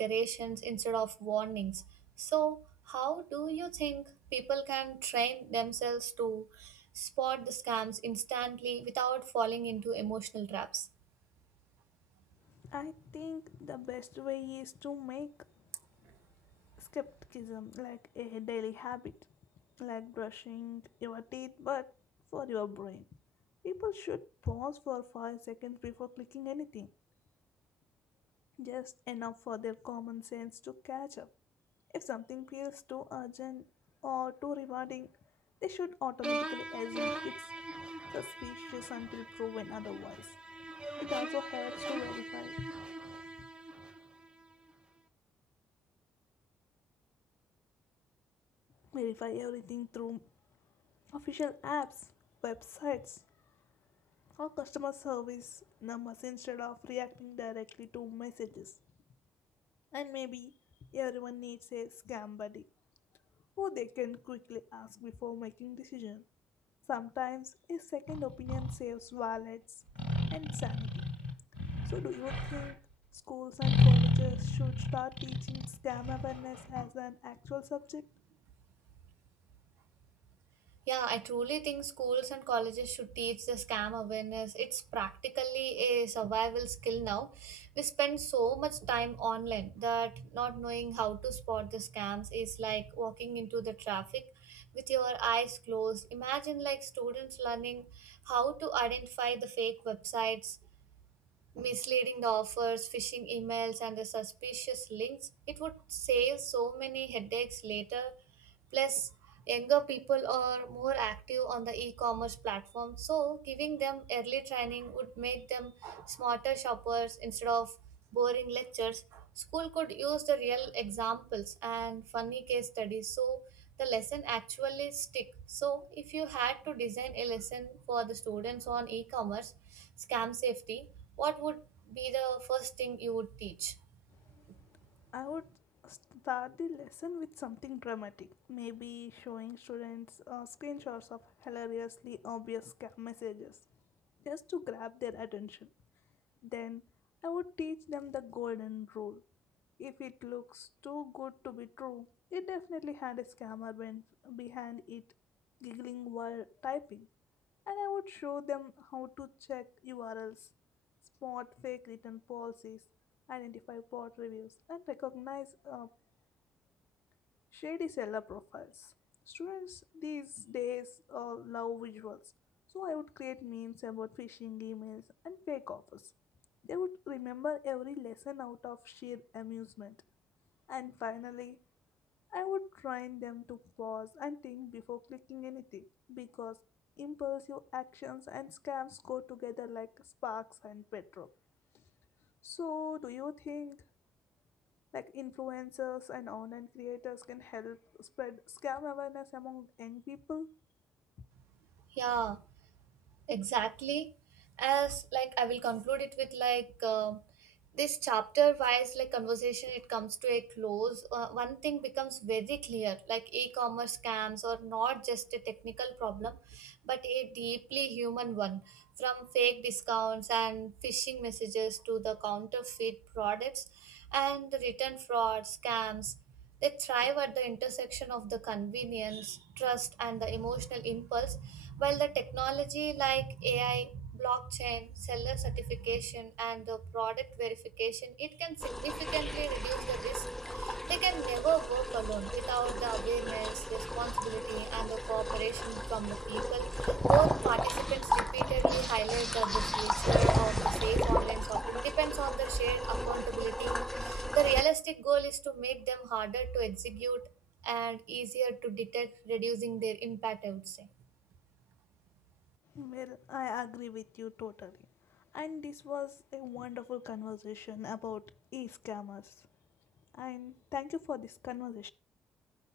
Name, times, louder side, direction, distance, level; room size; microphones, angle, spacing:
voice 1, 0.0-1.8 2.2-2.6 2.9-10.9 80.9-100.6 101.6-105.2 105.5-108.1 108.7-109.1 109.5-117.7 118.1-123.4 123.8-130.9 131.2-131.6 131.9-133.7 201.9-202.4 203.3-204.1 204.6-207.2 207.7-226.1 226.6-257.2 257.6-260.9, right 8 dB, 60° right, 0.8 m, -34 dB
voice 2, 12.7-15.3 16.8-19.1 19.8-21.9 22.3-23.0 23.6-26.9 28.6-31.3 31.9-33.6 34.0-35.1 35.6-37.5 38.1-40.3 41.0-42.7 48.9-50.2 51.1-51.9 52.4-53.2 54.3-58.7 59.9-60.5 60.9-62.6 63.6-66.2 66.9-69.6 70.3-71.0 71.8-72.8 73.3-78.0 135.1-135.4 135.8-143.6 144.2-145.7 146.4-146.8 147.2-149.2 149.8-155.0 155.6-157.1 157.7-160.5 161.2-162.8 163.3-165.9 167.5-168.9 169.3-172.2 172.7-176.0 176.7-180.0 180.7-181.6 182.3-185.8 186.1-186.6 187.0-189.9 190.2-191.3 192.4-193.8 194.9-200.5 262.7-264.7 265.3-268.2 268.5-269.5 270.1-271.9, left 9 dB, 50° left, 0.8 m, -41 dB
sound 1, 36.2-44.4, right 2 dB, 20° right, 1.3 m, -41 dB
sound 2, 68.1-68.8 70.0-72.7 73.6-76.8, left 2 dB, 85° left, 1.2 m, -30 dB
sound 3, 238.6-254.6, left 1 dB, 5° left, 0.6 m, -33 dB
14.0 x 5.3 x 5.6 m
figure-of-eight pair, 40°, 5 cm